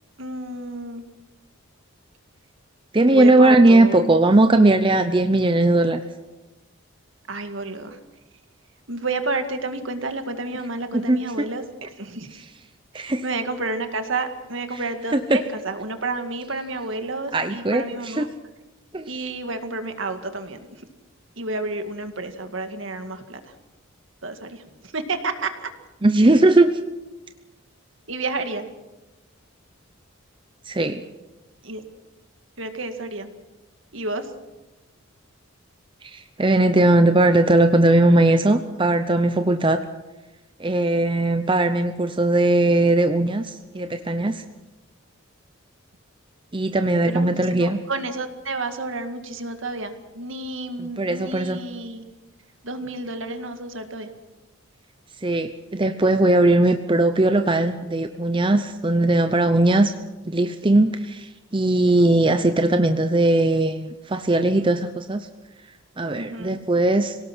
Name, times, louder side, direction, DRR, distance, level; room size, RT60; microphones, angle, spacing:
voice 1, 0.2-1.0 3.1-4.0 7.3-8.0 8.9-12.4 12.9-18.3 19.1-20.9 21.4-23.5 24.2-25.5 28.1-28.7 31.6-31.8 32.6-33.3 33.9-34.3 47.0-52.0 52.6-54.1 66.2-66.6, right 2 dB, 65° right, 7 dB, 2.1 m, -30 dB
voice 2, 2.9-6.0 10.9-11.5 12.9-13.2 15.1-15.4 17.3-18.3 18.9-19.1 26.0-26.8 30.6-31.0 36.0-39.8 40.6-44.4 46.5-47.8 50.8-51.6 55.2-59.9 60.3-65.3 66.0-67.2, right 2 dB, 25° right, 8 dB, 0.7 m, -19 dB
25.5 x 17.5 x 6.2 m, 1.1 s
head